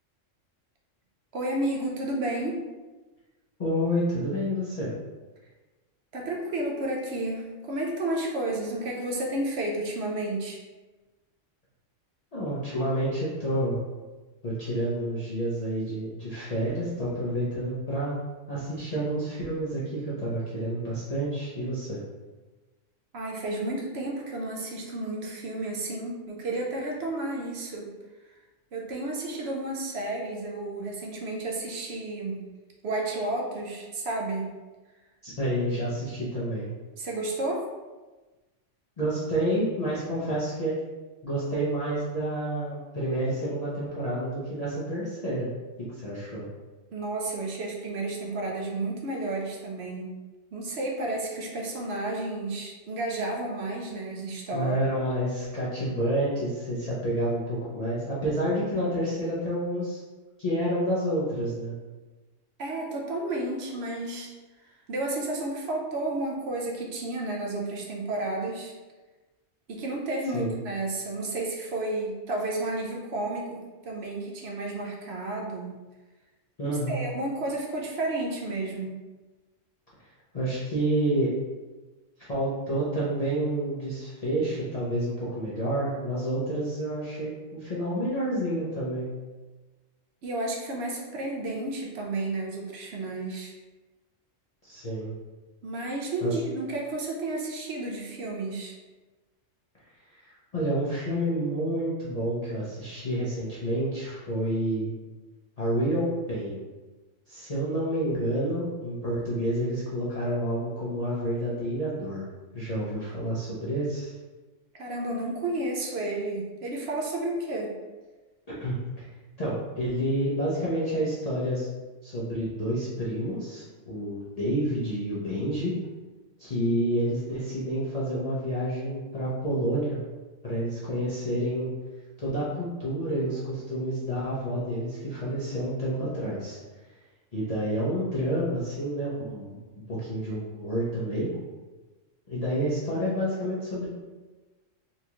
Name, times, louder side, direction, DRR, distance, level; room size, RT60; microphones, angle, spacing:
voice 1, 1.3-2.6 6.1-10.6 23.1-27.9 28.7-32.4 32.8-34.5 37.0-37.6 46.9-50.2 50.5-54.8 62.6-64.3 64.9-68.7 69.7-75.8 76.6-79.0 90.2-93.5 95.6-98.8 114.8-117.7, right 2 dB, 65° right, -1 dB, 0.8 m, -31 dB
voice 2, 3.6-4.9 12.3-13.8 14.4-18.2 18.5-22.0 35.2-36.7 39.0-40.7 41.2-45.5 45.9-46.5 54.5-60.0 60.4-61.7 70.3-70.5 76.6-77.1 80.3-81.3 82.3-89.1 94.6-95.1 96.2-96.3 100.1-104.9 105.6-106.6 107.3-112.2 112.5-114.1 118.5-119.1 119.4-121.7 122.0-125.7 126.4-130.0 130.4-131.7 132.2-136.6 137.3-139.6 139.9-141.3 142.3-143.9, right 1 dB, 40° left, -9 dB, 0.7 m, -29 dB
4.0 x 2.4 x 2.9 m, 1.2 s
omnidirectional pair, 1.3 m